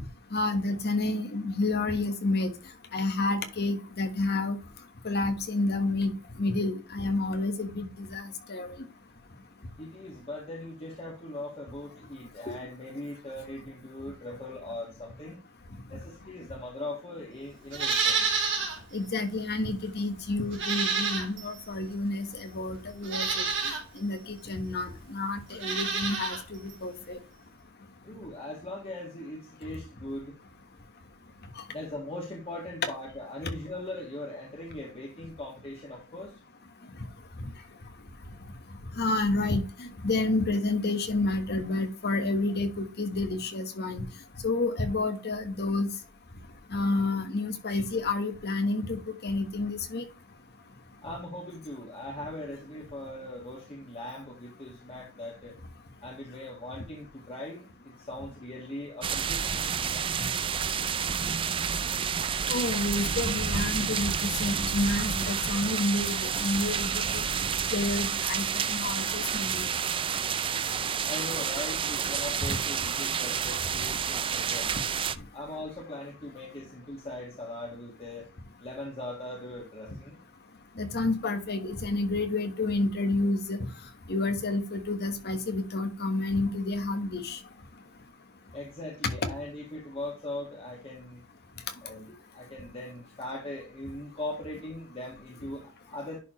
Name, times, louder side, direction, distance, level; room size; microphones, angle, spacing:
voice 1, 0.3-2.5 2.9-4.5 5.0-8.8 18.9-27.2 39.0-44.0 44.4-45.9 46.7-50.0 62.5-67.2 67.7-69.6 72.5-72.6 80.8-83.6 84.1-87.4, left 2 dB, 50° left, 1.3 m, -30 dB
voice 2, 9.8-15.4 15.9-18.3 28.0-30.4 31.7-36.3 51.0-55.5 56.0-59.4 71.0-74.7 75.3-78.3 78.6-80.2 88.5-91.2 91.8-96.2, left 1 dB, 25° left, 1.9 m, -40 dB
Livestock farm animals working animals, 17.7-18.8 19.2-19.3 20.5-21.6 22.4-22.5 23.0-23.8 25.5-26.4 26.7-26.8, right 5 dB, 60° right, 2.4 m, -29 dB
sound 1, 59.0-75.2, right 7 dB, 25° right, 0.3 m, -30 dB
10.5 x 4.3 x 3.1 m
head